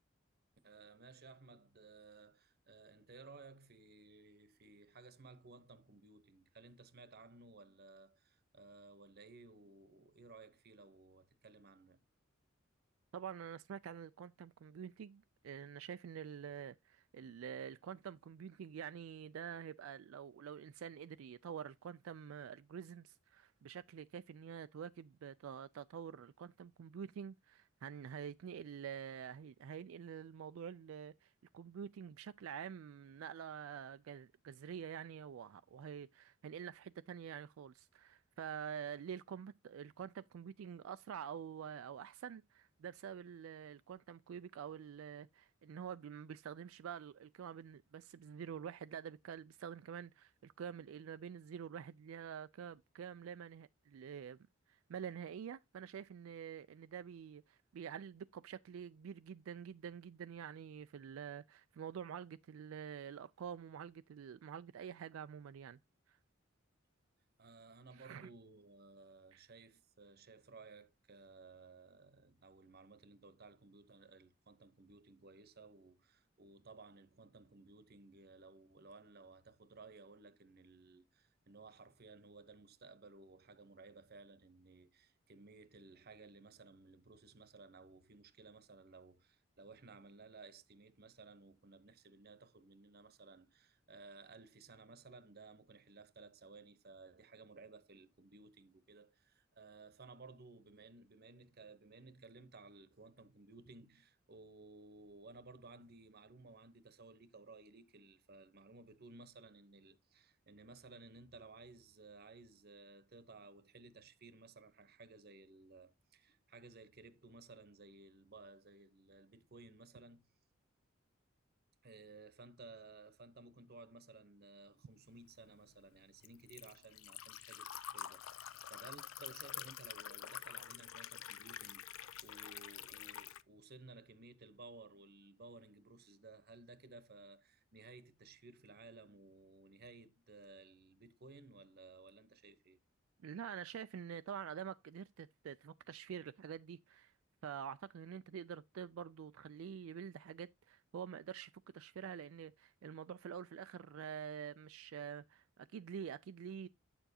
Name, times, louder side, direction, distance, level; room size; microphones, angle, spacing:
voice 1, 0.6-12.0 67.4-120.3 121.8-142.8, right 3 dB, 50° right, 0.9 m, -58 dB
voice 2, 13.1-54.4 54.7-65.8 68.0-68.3 69.3-69.4 143.2-147.1 147.4-156.7, right 8 dB, 85° right, 0.3 m, -47 dB
Liquid, 125.1-133.4, left 10 dB, 90° left, 0.5 m, -48 dB
8.8 x 6.9 x 2.8 m
head